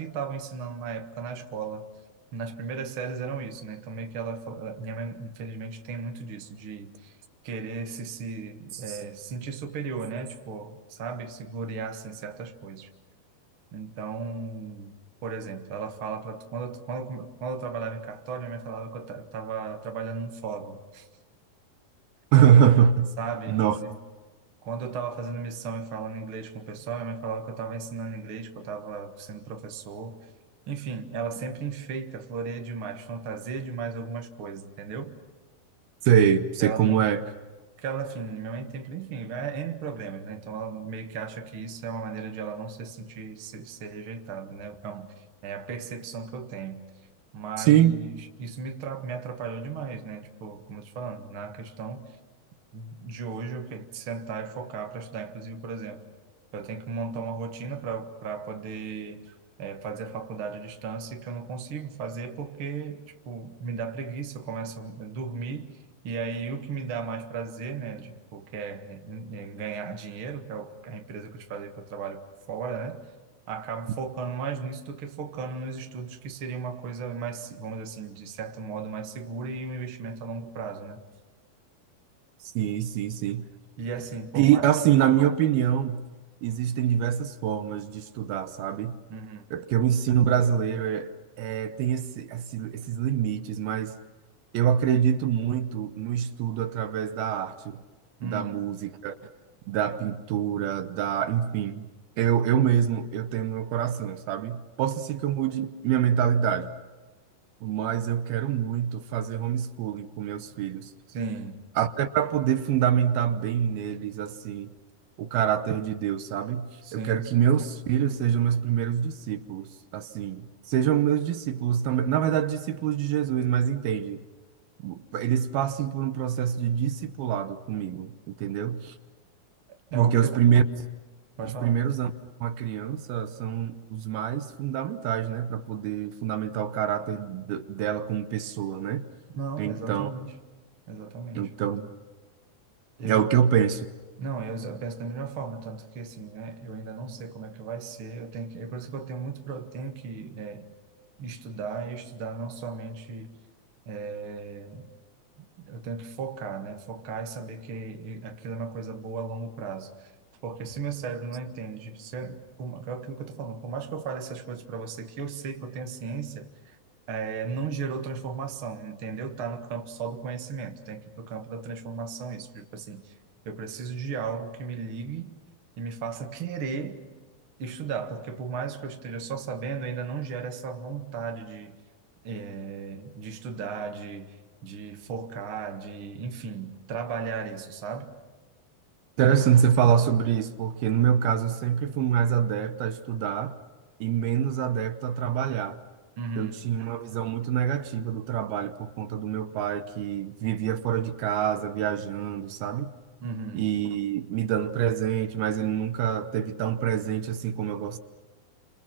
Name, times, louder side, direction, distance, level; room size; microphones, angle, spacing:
voice 1, 0.0-1.9 2.3-7.1 7.4-12.9 13.7-14.9 15.2-21.1 23.2-24.0 24.6-30.3 30.7-35.2 36.6-37.1 37.8-46.9 47.3-52.2 52.7-56.0 56.5-65.8 66.0-72.2 72.5-73.1 73.5-81.0 83.8-84.7 89.1-89.4 98.2-98.7 111.1-111.6 116.8-117.5 129.9-130.4 131.4-131.8 139.3-140.4 140.9-141.5 143.0-143.3 144.2-150.7 151.2-153.4 153.9-154.9 155.4-160.1 160.4-166.8 167.1-173.1 173.5-175.3 175.8-177.1 177.6-181.8 182.2-184.4 184.6-188.2 196.2-196.6 203.2-203.7, right 5 dB, 50° right, 1.8 m, -35 dB
voice 2, 22.3-23.1 23.5-23.8 36.0-37.2 47.6-48.0 82.4-83.5 84.4-86.0 86.4-89.0 89.5-91.1 91.4-94.0 94.5-97.8 98.2-99.1 99.7-101.9 102.2-106.7 107.6-110.9 111.8-114.7 115.2-124.2 124.8-129.0 129.9-130.6 131.5-132.1 132.4-139.1 139.6-140.1 141.3-141.9 143.0-143.9 189.2-193.6 194.0-195.8 196.4-202.9 203.5-208.0, right 9 dB, 75° right, 2.7 m, -25 dB
29.5 x 27.5 x 6.0 m
omnidirectional pair, 4.5 m